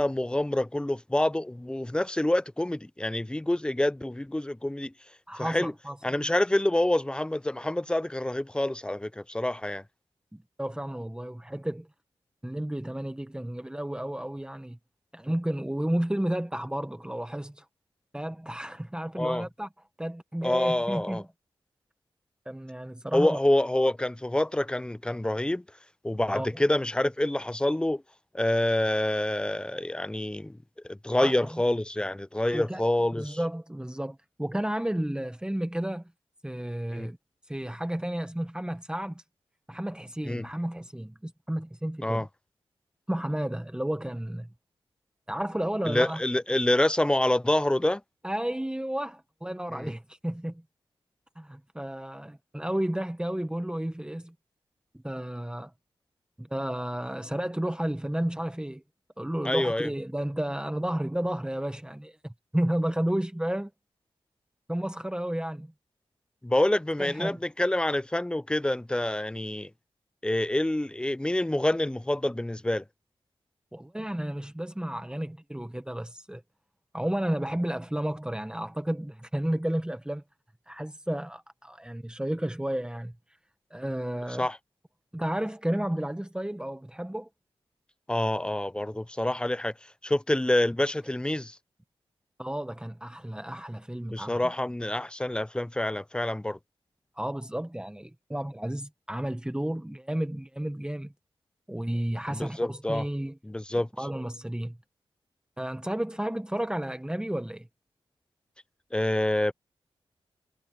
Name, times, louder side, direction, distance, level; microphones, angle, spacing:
voice 1, 0.0-4.9 5.4-5.7 6.0-9.8 19.2-19.5 20.4-21.2 23.1-25.6 26.0-28.0 28.3-30.6 30.8-33.4 36.9-37.1 40.2-40.5 42.0-42.3 45.9-48.0 49.7-49.9 59.4-59.9 66.4-69.7 70.2-72.8 84.4-84.6 88.1-89.7 90.0-91.6 94.1-96.6 102.3-103.1 103.4-103.9 108.9-109.5, left 1 dB, 10° left, 0.6 m, -27 dB
voice 2, 5.3-6.0 10.3-11.9 12.4-14.8 15.1-17.6 18.1-19.7 20.0-21.3 22.4-23.4 26.3-26.5 31.2-31.6 32.5-32.8 33.2-36.1 36.4-37.2 37.5-39.2 39.7-42.3 43.1-44.5 45.3-46.2 48.2-50.6 51.3-54.3 54.9-55.7 56.4-58.8 59.2-63.7 64.7-65.7 67.0-67.4 73.7-76.4 76.9-80.2 80.7-83.1 83.7-84.5 85.1-87.3 92.4-94.4 97.2-101.1 101.7-103.4 104.0-104.8 105.6-107.7, right 1 dB, 10° right, 1.4 m, -32 dB
cardioid pair, 60°, 10 cm